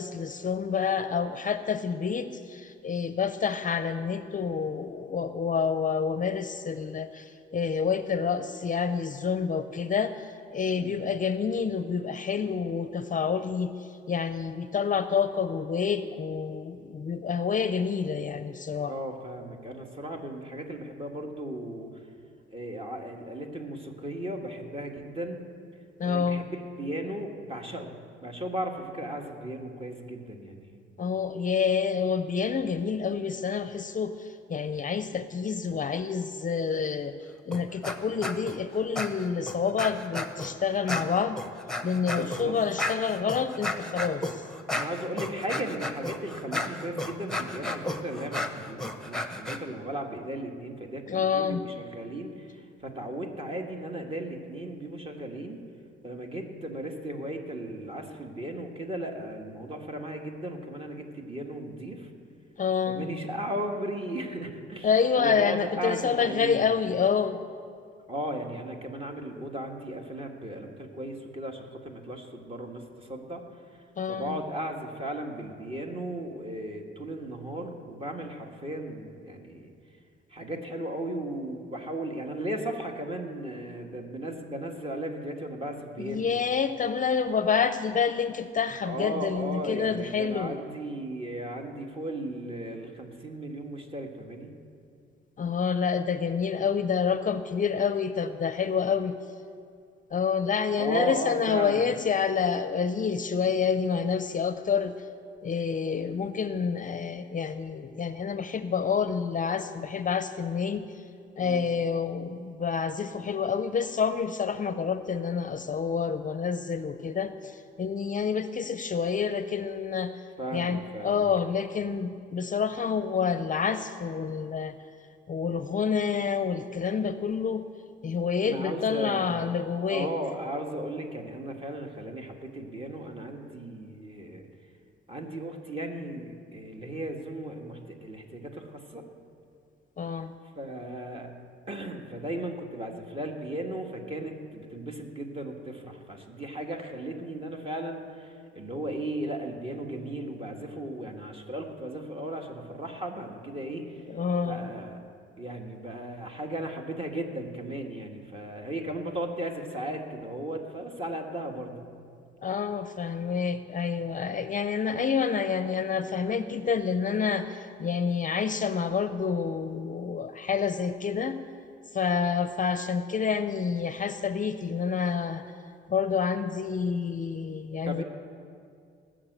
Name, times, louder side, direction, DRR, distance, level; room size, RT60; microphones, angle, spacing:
voice 1, 0.0-18.9 26.0-26.4 31.0-37.2 37.5-41.4 41.8-44.5 51.1-51.6 62.6-63.1 64.8-67.4 74.0-74.4 86.0-90.5 95.4-99.2 100.1-105.0 105.4-110.8 111.4-120.2 120.5-124.8 125.3-127.6 128.0-130.1 140.0-140.3 154.1-154.7 162.4-171.4 171.9-175.5 175.9-178.0, left 6 dB, 40° left, 11 dB, 0.6 m, -28 dB
voice 2, 18.8-21.9 22.5-25.4 26.0-27.9 28.2-30.8 42.0-42.6 44.7-55.6 56.0-62.1 62.9-64.9 65.2-66.6 68.1-73.4 74.1-79.7 80.3-86.3 88.8-94.5 100.8-101.8 105.5-105.6 111.4-111.7 120.4-121.2 128.4-129.5 129.9-134.4 135.1-139.0 140.6-141.3 141.7-154.0 154.4-155.0 155.4-161.7 177.9-178.0, right 1 dB, 25° right, 2 dB, 1.8 m, -36 dB
sound 1, 37.5-38.0 38.2-38.6 39.0-40.5 40.9-49.6, left 2 dB, 5° left, 1.1 m, -33 dB
19.0 x 6.5 x 8.1 m, 2.3 s
cardioid pair, 90°, 21 cm